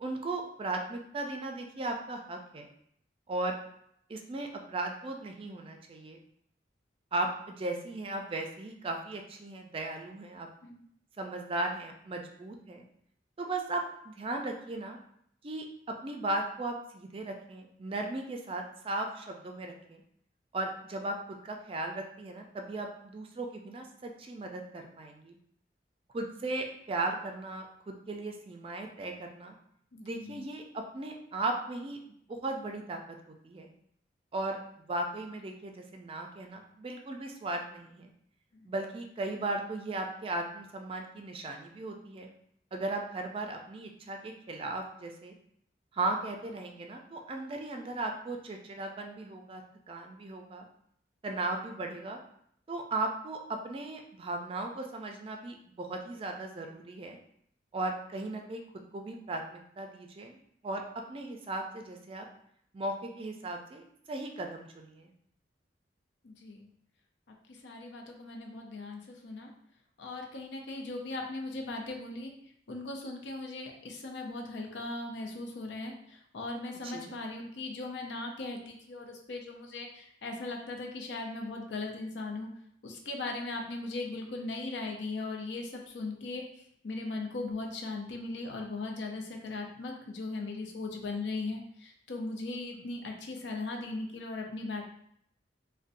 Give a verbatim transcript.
उनको प्राथमिकता देना देखिए आपका हक है और इसमें अपराध बोध नहीं होना चाहिए। आप जैसी हैं, आप वैसी ही काफ़ी अच्छी हैं, दयालु हैं आप, समझदार हैं, मजबूत हैं। तो बस आप ध्यान रखिए ना कि अपनी बात को आप सीधे रखें, नरमी के साथ साफ शब्दों में रखें और जब आप खुद का ख़्याल रखती हैं ना, तभी आप दूसरों की भी ना सच्ची मदद कर पाएँगी। खुद से प्यार करना, खुद के लिए सीमाएँ तय करना, देखिए जी। ये अपने आप में ही बहुत बड़ी ताकत होती है। और वाक़ई में देखिए जैसे ना कहना बिल्कुल भी स्वार्थ नहीं है, बल्कि कई बार तो ये आपके आत्मसम्मान की निशानी भी होती है। अगर आप हर बार अपनी इच्छा के खिलाफ जैसे हाँ कहते रहेंगे ना, तो अंदर ही अंदर आपको चिड़चिड़ापन भी होगा, थकान भी होगा, तनाव भी बढ़ेगा। तो आपको अपने भावनाओं को समझना भी बहुत ही ज़्यादा ज़रूरी है और कहीं न कहीं खुद को भी प्राथमिकता दीजिए और अपने हिसाब से जैसे आप मौके के हिसाब से सही कदम चुनिए। जी। आपकी सारी बातों को मैंने बहुत ध्यान से सुना और कहीं न कहीं जो भी आपने मुझे बातें बोली, उनको सुन के मुझे इस समय बहुत हल्का महसूस हो रहा है और मैं समझ जी, पा रही हूँ कि जो मैं ना कहती थी और उस पे जो मुझे ऐसा लगता था कि शायद मैं बहुत गलत इंसान हूँ, उसके बारे में आपने मुझे एक बिल्कुल नई राय दी है और ये सब सुन के मेरे मन को बहुत शांति मिली और बहुत ज़्यादा सकारात्मक जो है मेरी सोच बन रही है। तो मुझे इतनी अच्छी सलाह देने के लिए और अपनी बात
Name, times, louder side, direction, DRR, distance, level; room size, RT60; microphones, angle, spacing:
voice 1, 0.0-2.7 3.3-3.6 4.1-6.2 7.1-10.5 11.2-12.9 13.4-15.0 15.4-15.7 16.0-20.0 20.5-25.4 26.1-29.5 30.0-32.0 32.3-33.0 33.3-33.7 34.3-38.1 38.7-42.3 42.7-45.3 45.9-49.6 49.9-50.7 51.2-52.2 52.7-57.2 57.7-58.6 58.9-60.4 60.6-60.8 61.1-62.3 62.7-65.1 76.9-77.2, right 2 dB, 30° right, 3 dB, 0.4 m, -36 dB
voice 2, 29.9-30.5 38.5-38.7 66.2-66.7 67.5-69.5 70.0-72.3 72.7-82.5 82.8-94.9, left 2 dB, 85° left, 2 dB, 0.6 m, -38 dB
4.0 x 2.1 x 2.5 m, 0.70 s
head